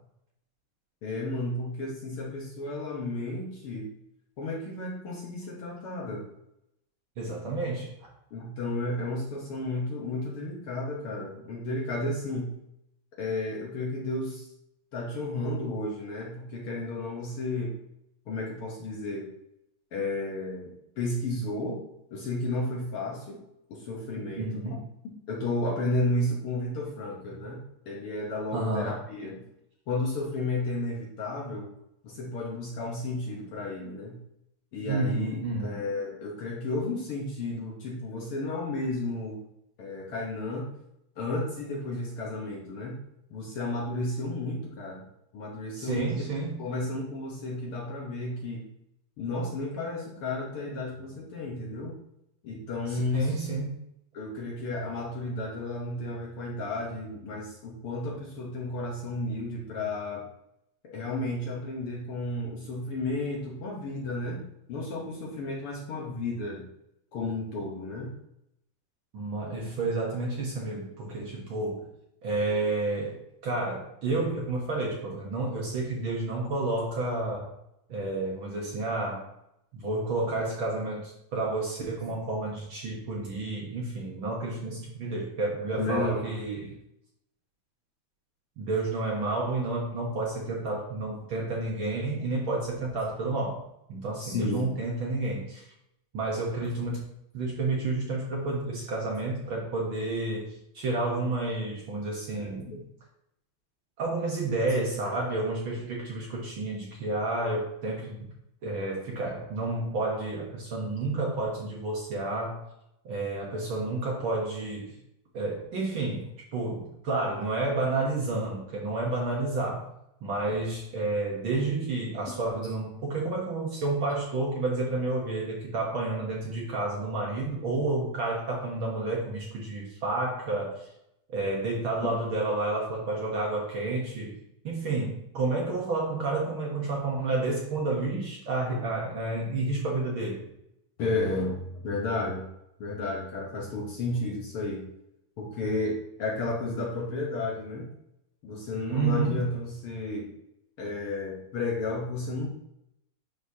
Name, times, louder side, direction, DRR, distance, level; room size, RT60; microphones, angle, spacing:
voice 1, 1.0-3.9 4.4-6.3 8.3-12.5 13.2-14.5 14.9-17.8 18.3-19.3 19.9-21.8 22.1-23.4 23.7-24.7 25.3-29.4 29.9-31.7 32.0-34.2 34.7-39.4 39.8-40.7 41.2-43.0 43.3-45.0 45.3-46.2 46.6-48.6 49.2-52.0 52.4-53.4 54.1-60.3 60.8-64.4 64.7-66.6 67.1-68.1 69.5-69.6 85.7-86.4 94.2-94.7 102.7-102.8 141.0-142.4 142.8-144.9 145.4-147.8 148.4-150.3 150.8-152.5, left 2 dB, 60° left, -2 dB, 1.7 m, -32 dB
voice 2, 7.2-8.1 24.4-24.8 28.5-29.0 34.9-35.8 45.7-46.6 52.9-53.7 69.1-71.8 72.2-73.2 73.4-77.5 77.9-79.3 79.7-86.7 88.6-93.6 93.9-95.7 96.1-97.0 97.3-102.9 104.0-108.3 108.6-112.6 113.0-115.0 115.3-119.9 120.2-130.9 131.3-134.4 134.6-140.5 148.9-149.4, right 2 dB, 55° right, -3 dB, 1.6 m, -30 dB
11.0 x 4.0 x 2.8 m, 0.80 s
omnidirectional pair, 3.3 m